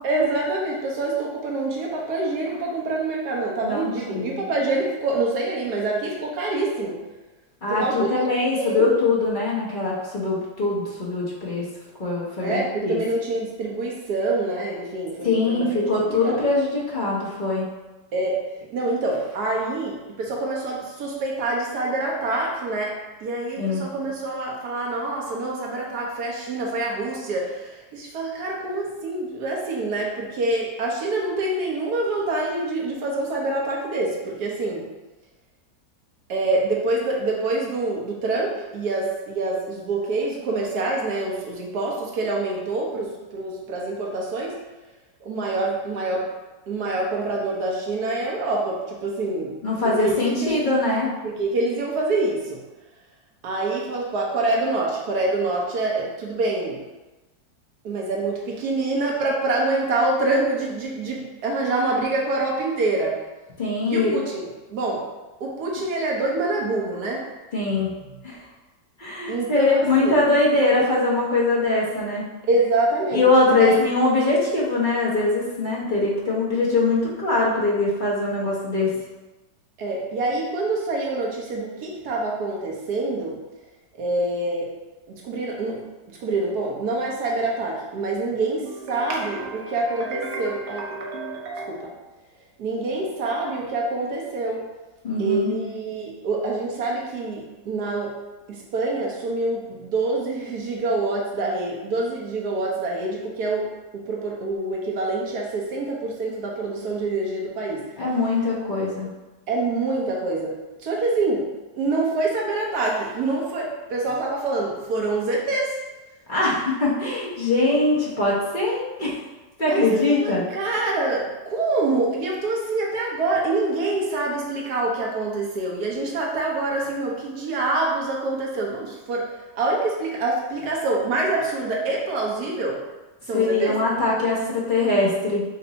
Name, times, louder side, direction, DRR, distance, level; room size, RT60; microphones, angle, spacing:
voice 1, 0.0-7.0 7.7-8.9 12.4-16.4 18.1-18.4 18.7-34.8 36.3-44.5 45.2-46.3 46.7-49.5 49.8-50.6 51.2-52.6 53.4-56.8 57.8-63.2 63.8-65.1 65.4-67.2 67.8-68.0 69.3-70.2 72.5-73.7 79.8-83.4 84.0-84.7 85.1-85.8 86.2-91.9 92.6-94.6 95.2-98.2 98.5-108.0 109.5-110.5 110.8-111.5 111.7-115.8 119.7-132.8 133.3-133.8, right 2 dB, 65° right, -2 dB, 1.3 m, -26 dB
voice 2, 3.6-4.4 7.6-11.7 12.0-13.0 15.2-17.7 23.6-23.9 49.6-51.1 63.6-64.1 67.5-68.0 68.2-68.4 69.0-72.3 73.1-79.0 95.0-95.5 108.0-109.1 116.3-119.2 119.6-120.4 133.3-135.4, left 2 dB, 35° left, -7 dB, 0.8 m, -22 dB
4.4 x 2.6 x 3.9 m, 1.1 s
omnidirectional pair, 1.9 m